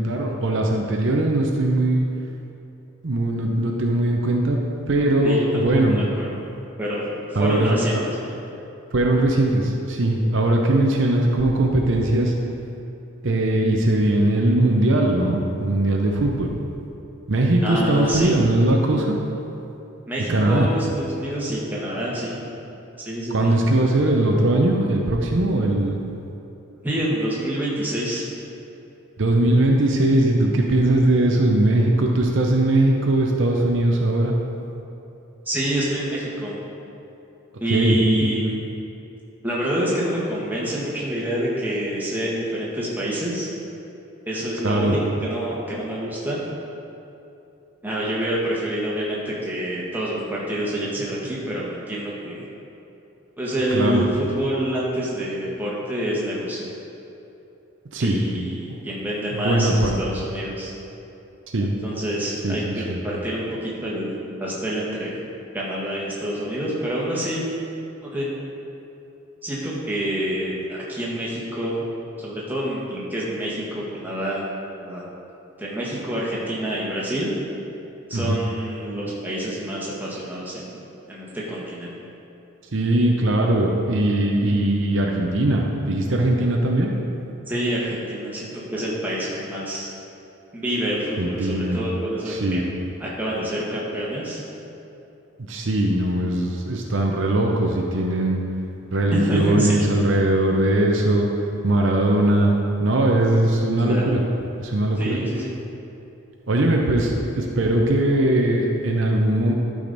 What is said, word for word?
o las anteriores, no estoy muy, muy no, no tengo muy en cuenta, pero sí, bueno, pero fueron ahora, recientes. Fueron recientes, sí. Ahora que mencionas como competencias eh, y se viene el mundial, ¿no? El mundial de fútbol. México, ah, Estados sí. Unidos, ¿no es la cosa? México, Estados Unidos, sí, Canadá, sí. sí, sí ¿Cuándo sí. es que va a ser? ¿El otro año? ¿El próximo? ¿O el... Sí, en dos mil veintiséis. dos mil veintiséis, ¿y tú qué piensas de eso en México? ¿Tú estás en México, Estados Unidos ahora? Sí, estoy en México. Okay. Y la verdad es que me convence mucho la idea de que sea en diferentes países. Eso es claro. lo único que no, que no me gusta. Ah, yo hubiera preferido obviamente que todos los partidos hayan sido aquí, pero entiendo que pues el claro. fútbol antes de deporte es negocio. Sí. Y en vez de más en Estados Unidos. Sí. Entonces sí, hay que repartir un poquito el pastel entre Canadá y Estados Unidos, pero aún así, okay, siento que aquí en México, sobre todo en lo que es México, Canadá, de México, Argentina y Brasil, son uh-huh. los países más apasionados en, en este continente. Sí, claro. Y, y Argentina, ¿dijiste Argentina también? Sí, Argentina, siento que es el país que más vive el fútbol, sobre todo por eso sí. que acaban de ser campeones. Sí, no, es, están re locos y tienen religiones sí. alrededor de eso, Maradona, no, es, es una locura, es una locura. Sí, sí, sí. Óyeme, pues espero que en algún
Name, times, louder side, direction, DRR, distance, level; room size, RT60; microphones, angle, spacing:
voice 1, 0.0-2.1 3.0-4.6 4.9-6.0 7.3-8.1 8.9-12.3 13.2-16.5 17.3-19.2 20.3-20.7 23.3-26.0 29.2-34.3 37.7-38.4 44.6-45.0 53.7-54.0 57.9-58.2 58.7-58.8 59.3-59.9 61.5-61.7 62.4-63.0 78.1-78.4 82.7-86.9 91.2-91.8 92.3-92.6 95.5-98.4 98.9-101.3 101.6-104.2 104.6-105.2 106.5-109.5, right 1 dB, 60° right, 0 dB, 0.7 m, -20 dB
voice 2, 5.2-6.4 6.8-8.4 17.6-18.5 20.1-22.4 23.0-23.5 26.8-28.2 35.4-36.6 37.6-38.5 39.4-43.5 44.3-46.4 47.8-52.4 53.4-56.7 58.0-60.7 61.6-64.1 64.4-65.2 65.5-67.5 68.0-68.3 69.4-71.8 72.2-74.4 74.8-75.0 75.6-77.3 78.1-80.8 81.1-81.9 87.5-89.9 90.5-92.7 93.0-94.4 99.1-99.7 103.8-104.1 105.0-105.5, right 1 dB, 10° right, -6 dB, 1.3 m, -27 dB
12.0 x 5.0 x 4.0 m, 2.9 s
head